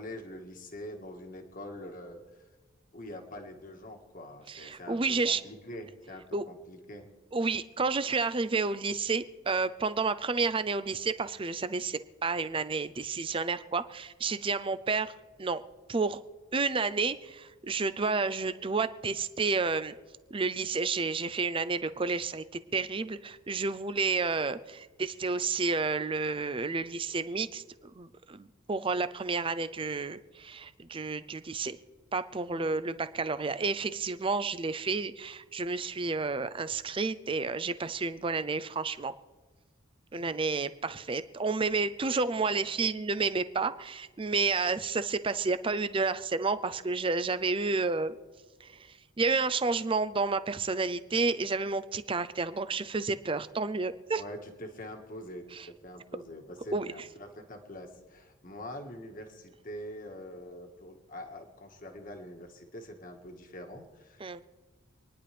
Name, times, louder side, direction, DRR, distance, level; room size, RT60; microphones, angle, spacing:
voice 1, 0.0-2.2 2.9-7.1 32.5-32.8 40.2-40.4 54.2-64.4, left 1 dB, 45° left, 4 dB, 1.6 m, -44 dB
voice 2, 4.5-5.4 6.3-6.4 7.3-15.6 15.9-16.2 16.5-19.9 20.3-31.8 32.1-39.1 40.1-48.2 48.6-48.7 49.2-54.2 55.5-55.7 56.7-56.9 64.2-64.4, right 4 dB, 25° right, 13 dB, 0.5 m, -30 dB
26.5 x 10.5 x 3.4 m, 1.3 s
head